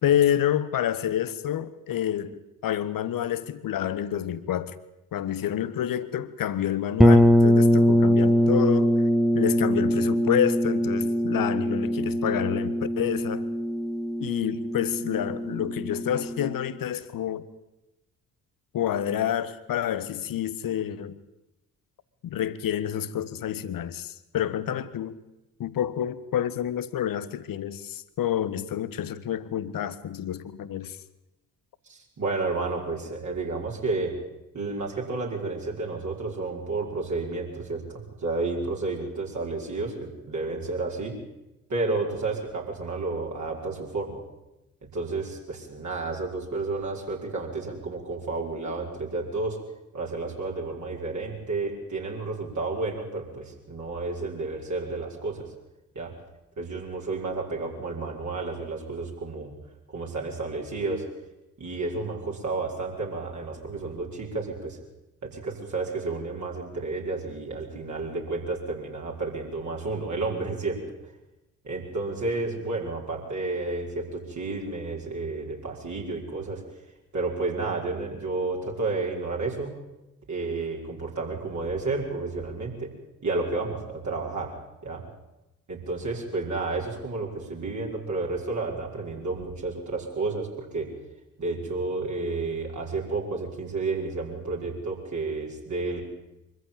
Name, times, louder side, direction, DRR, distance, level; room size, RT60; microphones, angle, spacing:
voice 1, 0.0-4.7 5.1-8.9 9.3-13.5 14.2-17.4 18.7-21.2 22.2-25.2 25.6-31.0, left 10 dB, 50° left, 15 dB, 1.4 m, -28 dB
sound 1, 7.0-16.7, equal, ahead, 1.8 m, -22 dB
voice 2, 31.9-34.2 34.5-41.1 41.7-44.2 44.8-49.6 49.9-55.5 56.0-56.1 56.6-59.5 59.9-61.0 61.6-64.8 65.2-70.8 71.6-76.6 77.1-79.8 80.3-82.9 83.2-84.6 84.8-85.0 85.7-90.9 91.4-96.0, right 3 dB, 40° right, -2 dB, 5.6 m, -31 dB
24.5 x 14.5 x 8.9 m, 0.95 s
figure-of-eight pair, 45°, 42 cm